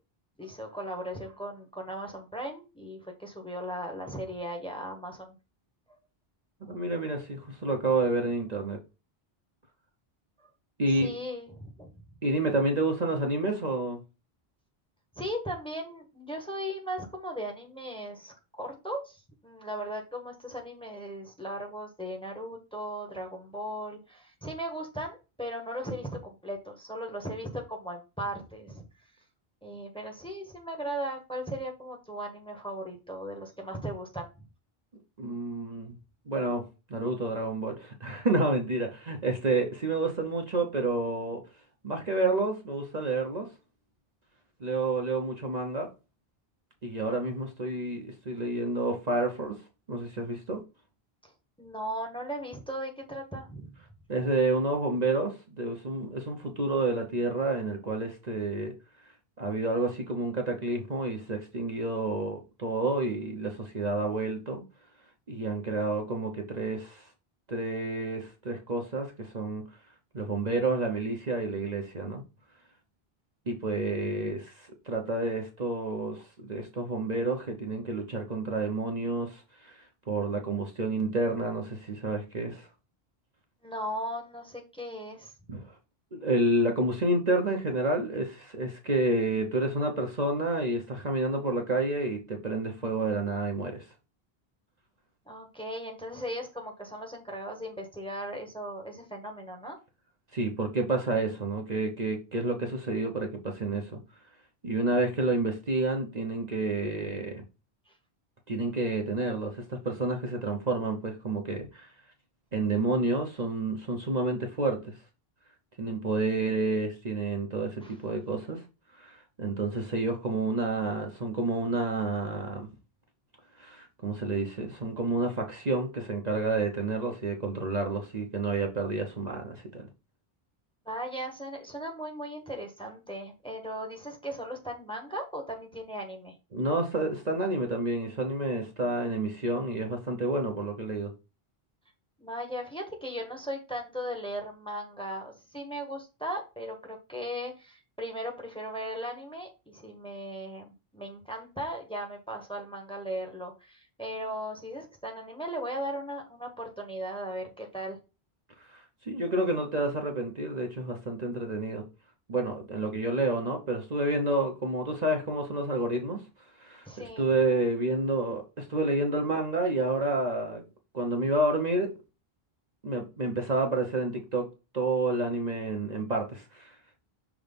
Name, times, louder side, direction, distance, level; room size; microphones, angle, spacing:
voice 1, 0.4-5.3 10.9-11.9 15.2-28.8 29.6-34.3 51.2-51.3 51.6-53.7 83.6-85.3 95.3-99.8 117.8-117.9 130.8-136.3 142.2-158.0 166.8-167.2, equal, 5° left, 1.3 m, -37 dB
voice 2, 6.6-8.8 10.8-11.1 12.2-14.0 35.2-36.0 36.3-36.6 36.9-41.4 41.8-43.5 44.6-45.9 46.8-49.6 49.9-50.6 54.1-58.7 59.4-64.6 65.3-67.1 67.5-69.6 70.1-72.2 73.5-82.7 85.5-85.7 86.1-93.8 100.3-104.0 104.6-107.4 108.5-111.9 112.5-114.9 115.8-118.6 119.0-122.7 123.6-129.9 136.5-141.1 158.7-161.8 162.3-166.2 166.6-166.8 167.2-170.6 170.9-171.9 172.8-174.5 174.7-176.7, right 2 dB, 45° right, 1.0 m, -29 dB
6.0 x 3.1 x 5.2 m
omnidirectional pair, 1.0 m